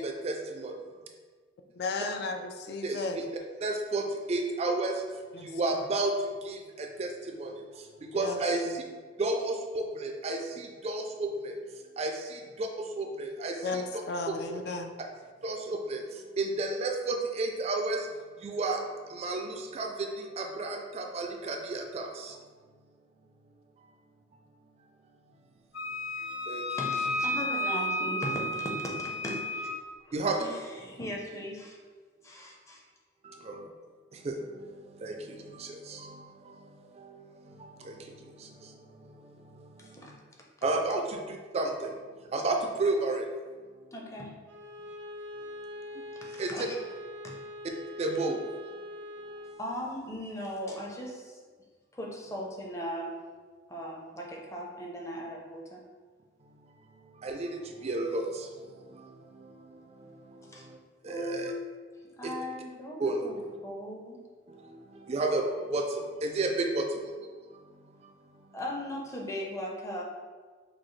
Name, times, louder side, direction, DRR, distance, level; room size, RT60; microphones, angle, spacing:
voice 1, 0.0-0.8 2.8-3.3 3.6-5.0 5.4-8.6 9.2-11.6 12.0-13.8 14.3-14.6 15.4-18.1 18.4-22.4 26.5-26.8 30.1-30.4 33.2-33.7 34.1-40.2 40.6-43.3 46.4-46.7 48.0-48.4 49.2-49.4 56.4-60.8 61.0-61.5 62.2-62.3 63.0-63.5 64.5-67.1 67.5-68.5, right 2 dB, 35° right, 3 dB, 0.3 m, -33 dB
voice 2, 1.8-3.2 5.3-5.8 8.1-8.8 13.6-14.9 27.8-28.0 28.4-28.5, left 3 dB, 60° left, 5 dB, 0.3 m, -35 dB
Wind instrument woodwind instrument, 25.7-29.8, left 1 dB, 80° left, 0.9 m, -32 dB
voice 3, 26.7-29.7 30.0-30.1 30.4-31.8 32.2-32.8 39.8-40.1 43.9-44.4 46.2-46.8 47.2-47.4 49.6-51.4 51.9-53.2 53.7-55.8 60.5-60.7 61.0-61.6 62.2-64.2 68.5-70.0, left 1 dB, 15° left, -1 dB, 0.6 m, -38 dB
Bowed string instrument, 44.5-49.6, left 1 dB, 90° right, 0.6 m, -43 dB
6.1 x 2.3 x 3.1 m, 1.5 s
head